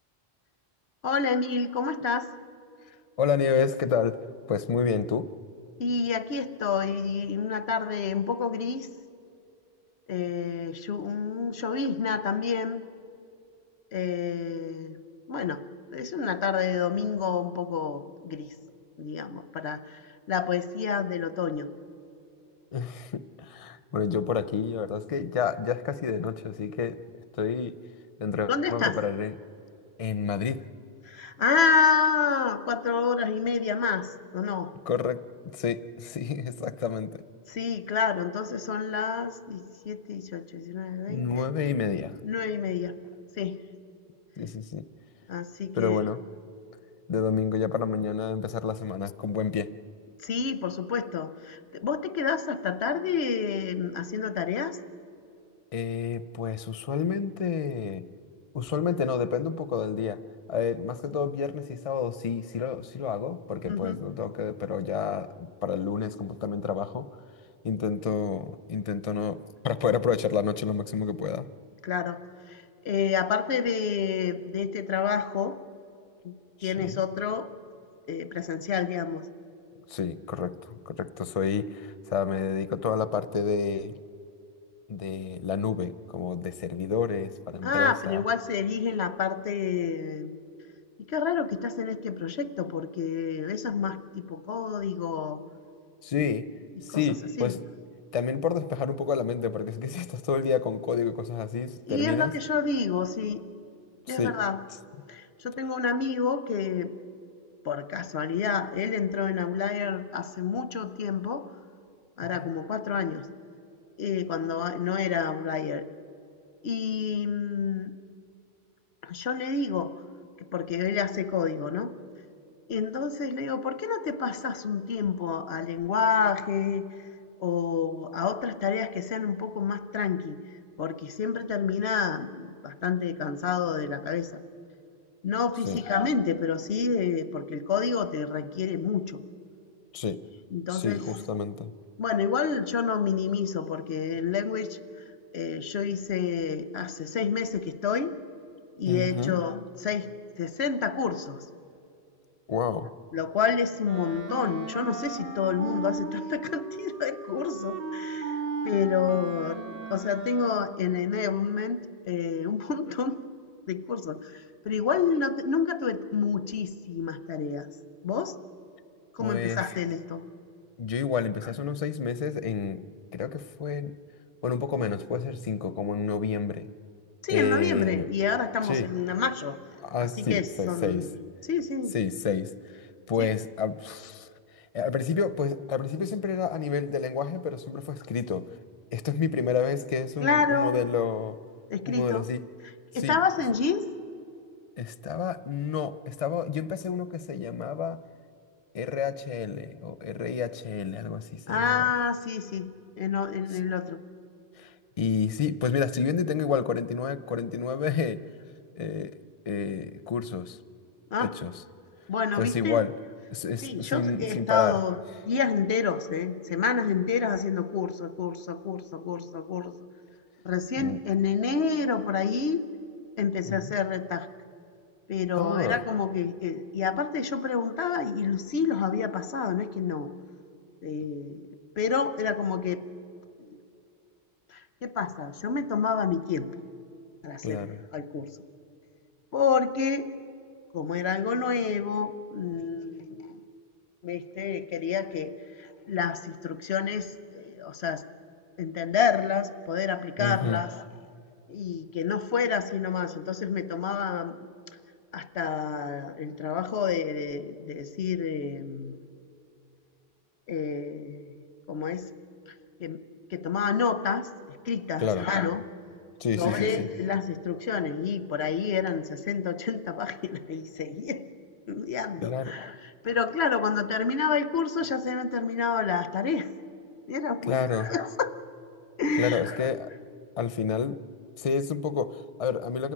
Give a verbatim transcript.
Hola Emil, ¿cómo estás? Hola Nieves, ¿qué tal? Pues muy bien, ¿tú? Y aquí estoy, una tarde un poco gris, eh, llu- un llovizna también. eh, bueno, es una tarde de domingo un poco gris, digamos, para la poesía del otoño. Bueno, yo por aquí, la verdad es que ya, ya es casi de noche, así que estoy dentro de ¿Dónde poco me estás? prepararé en Madrid. Ah, cuatro horas y media más, ¿o no? Correcto, sí, sí, exactamente. Sí, claro, entonces son las diecisiete, dieciocho, diecinueve, veinte, Nueve y media. nueve y media, sí. Sí, sí, sí. Así Pero que bueno, de domingo ya para mañana empezar la semana con buen pie. sí, por supuesto. ¿Vos te quedás hasta tarde mm, haciendo tareas? Eh, pues usualmente, usualmente no, depende un poco del día. A ver, más que todo viernes y sábado sí, sí lo, sí lo hago, porque Ujú. pues lo tengo que, pero ya para el lunes, como también trabajo, intento, intento no, para poder aprovechar la noche lo máximo que pueda. Claro. Eh, aparte de, de este trabajo, tienes Sí, otro eh, presencial, digamos. sí, correcto, correcto. Soy, o sea, me dedico a toda la parte de, de la nube, como de servidores para Ah, pero empresa. igual se elige en la parte... Y qué raro que estás en este proyecto, porque eso es más tipo código Sí, y cosas sí, así. pues también por despejar un poco la mente, porque es que si estás todo el día con código y cosas así, Y es lo que terminas. yo digo, sí, es Sí, verdad. Yo tengo un amigo que, por casualidad, él entró en Outlier hace mucho tiempo, ahora como cuatro años, eh, cuando no era Outlier. Y mm, yo le digo, que porque él hace código, ¿no? Y entonces le digo, ¿por qué no te pasas un tiempo al lenguaje o a otras tareas que sean un poco más tranqui? Porque siempre termina bastante cansado de la cabeza. No sí, físicamente, pero sí eh, porque el código te requiere mucho. sí, sí, Entonces, justamente. bueno, igual yo no minimizo porque en Language eh, yo hice hace seis meses que estoy y he hecho seis, sesenta cursos, Wow. lo cual es un montón. Yo no sé si todo el mundo hace tanta cantidad de cursos, pero, o sea, tengo en Enablement eh, un montón de cursos, pero igual no te- nunca tuve muchísimas tareas. ¿Vos? ¿Cómo Pues empezaste en esto? yo igual empecé hace unos seis meses en, creo que fue, en- bueno, un poco menos, puede ser cinco, como en noviembre. Sí, en noviembre Eh, y ahora estamos en sí, mayo, ah, así que sí, se- seis. son... Sí, sí, Sí, seis. sí. Pues a- al principio, pues al principio siempre era a nivel de lenguaje, pero siempre fue escrito. Esto es mi primera vez que es un, un Claro, modelo, un modelo escrito. así. ¿Estabas Sí, en Jeans? estaba, no, estaba, yo empecé uno que se llamaba R H L o R I H L, algo así se llamaba. Ah, sí, sí, en, o- en el otro. Y sí, pues mira, estoy viendo y tengo igual cuarenta y nueve, cuarenta y nueve eh, eh, cursos Ah, hechos. bueno, Pues ¿viste? igual, es, es Sí, yo sin, he sin parar. estado días enteros, ¿eh? Semanas enteras haciendo curso, curso, curso, curso, curso. Recién Mm, en enero por ahí empecé a ujú. hacer task, pero era Ah, como que, eh, y aparte yo preguntaba y los- sí los había pasado, no es que no. Eh, pero era como que, ¿qué pasa? Yo me tomaba mi tiempo para hacer claro. el curso, porque como era algo nuevo, mm, ¿viste? Quería que las instrucciones, eh, o sea, entenderlas, poder Ujú. aplicarlas y que no fuera así nomás. Entonces me tomaba hasta el trabajo de, de- de decir, eh, eh, ¿cómo es? Que, que tomaba notas escritas a Claro. mano Sí, sí, sí, sí. sobre las instrucciones y por ahí eran sesenta, ochenta páginas y seguía estudiando. Claro, Pero claro, cuando terminaba el curso ya se habían terminado las tareas. Era muy... claro, claro. Es que a- al final, sí, es un poco. A ver, a mí lo que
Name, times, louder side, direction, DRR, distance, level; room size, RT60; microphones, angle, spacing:
voice 1, 1.0-2.3 5.8-8.9 10.1-12.9 13.9-15.0 15.3-15.6 15.9-18.5 19.0-20.0 20.3-21.7 28.5-29.0 31.1-34.8 37.5-41.4 42.2-43.0 43.4-43.6 45.3-46.0 50.2-54.8 63.7-64.0 71.8-75.6 76.2-77.5 78.1-79.3 87.6-90.4 91.0-95.4 96.2-96.3 96.9-97.0 97.4-97.6 101.9-103.5 104.1-104.6 105.1-107.0 107.6-111.5 112.2-113.3 114.0-115.9 116.6-117.9 119.0-119.9 120.5-122.0 122.7-127.0 127.4-130.4 130.8-134.4 135.2-139.2 140.5-141.2 142.0-144.8 145.3-148.2 148.8-151.5 153.1-163.3 163.7-167.7 168.0-168.4 169.1-170.2 171.4-171.5 177.2-179.6 180.0-181.1 181.5-182.0 183.2-183.3 190.2-190.8 191.7-192.2 192.9-193.9 201.5-204.0 211.1-211.4 212.1-212.8 213.6-215.0 215.3-219.8 220.4-222.7 223.2-224.3 225.1-230.2 230.8-231.5 231.8-232.9 233.4-233.6 234.5-236.6 237.2-238.4 239.3-240.1 240.7-243.4 244.0-248.1 248.6-250.8 251.5-254.4 255.1-259.1 260.5-261.3 261.7-262.1 262.8-263.0 263.3-264.3 264.7-265.6 266.4-271.3 271.7-276.6 277.1-278.3 279.0-279.7, left 6 dB, 90° left, 13 dB, 1.1 m, -29 dB
voice 2, 3.2-4.2 4.5-5.2 22.7-27.0 27.4-27.7 28.2-29.3 30.0-30.6 34.9-35.2 35.5-37.2 41.1-42.1 44.4-44.8 45.7-46.2 47.1-49.7 55.7-58.1 58.5-60.2 60.5-67.1 67.6-69.4 69.6-71.4 76.6-77.0 79.9-83.9 84.9-88.2 96.0-96.5 96.9-97.6 98.1-102.3 104.1-104.3 112.3-112.5 135.7-135.8 139.9-140.2 140.7-141.7 148.9-149.3 152.5-152.9 169.2-169.6 170.8-172.8 173.1-173.9 174.4-176.7 177.3-178.1 178.6-178.9 179.9-181.1 181.9-182.5 183.1-184.3 184.7-188.5 188.9-191.4 191.9-192.4 193.0-193.2 194.8-198.0 198.7-201.8 204.6-204.7 205.0-208.2 208.8-209.1 209.5-210.6 211.2-211.5 212.3-212.9 213.3-214.8 220.8-221.0 223.5-223.6 225.4-225.8 237.4-237.8 250.2-250.6 265.0-265.3 266.2-266.9 272.2-272.5 277.5-277.9 279.2-279.9 280.4-281.0 281.4-282.9, left 6 dB, 40° left, 15 dB, 0.6 m, -29 dB
Wind instrument woodwind instrument, 153.8-161.0, right 4 dB, 65° right, 2.1 m, -36 dB
26.5 x 15.5 x 9.9 m, 2.6 s
omnidirectional pair, 1.0 m